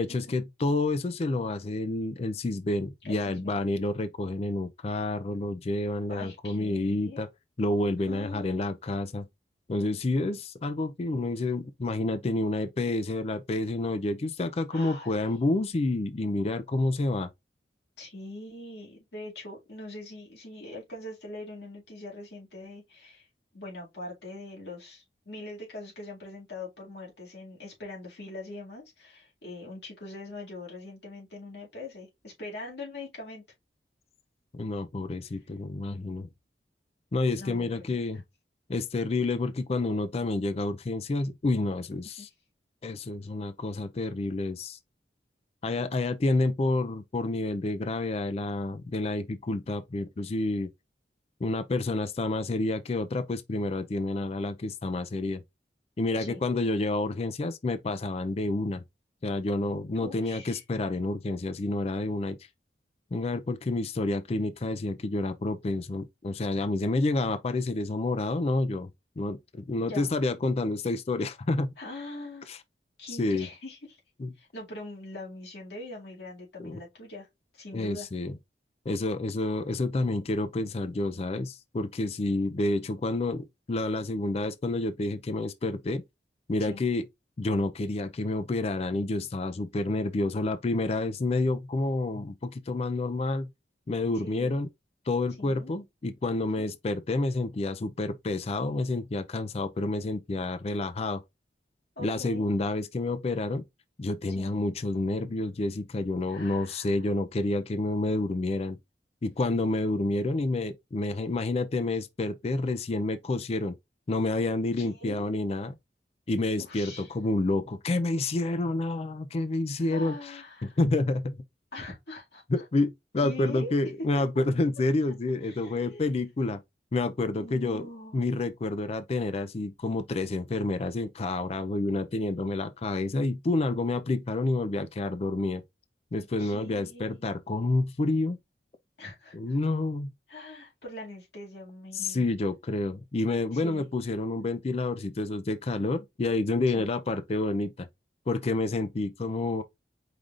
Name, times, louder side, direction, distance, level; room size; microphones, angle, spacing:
voice 1, 0.0-7.3 7.6-9.2 9.7-17.3 34.5-36.3 37.1-38.2 38.7-42.3 42.8-44.8 45.6-50.7 51.4-55.4 56.0-58.8 59.2-62.3 63.1-68.9 69.2-71.7 72.5-72.6 73.1-73.5 74.2-74.3 76.6-76.8 77.7-78.3 78.9-86.0 86.5-87.0 87.4-93.5 93.9-94.7 95.1-101.2 102.0-103.6 104.0-108.8 109.2-113.8 114.1-115.7 116.3-121.4 122.5-126.6 126.9-127.8 128.1-135.6 136.1-138.4 139.3-140.1 141.9-147.9 148.3-149.6, left 2 dB, 35° left, 0.4 m, -29 dB
voice 2, 3.0-3.6 6.1-7.3 8.1-8.6 14.7-15.3 18.0-23.3 23.5-33.4 37.3-38.0 42.2-42.3 56.2-56.4 60.0-60.6 69.7-70.1 71.8-72.5 73.0-74.0 74.4-77.3 77.5-78.1 86.6-86.8 94.2-94.6 95.4-95.7 96.6-96.7 102.0-102.5 104.3-104.5 106.3-107.0 114.8-115.3 116.6-117.1 119.8-120.8 121.7-122.6 123.2-123.7 124.1-124.2 125.4-126.2 127.4-128.2 136.4-137.3 139.0-139.6 140.3-142.3 143.5-143.9 146.7-146.9, left 2 dB, 70° left, 2.2 m, -42 dB
5.0 x 3.7 x 2.4 m
head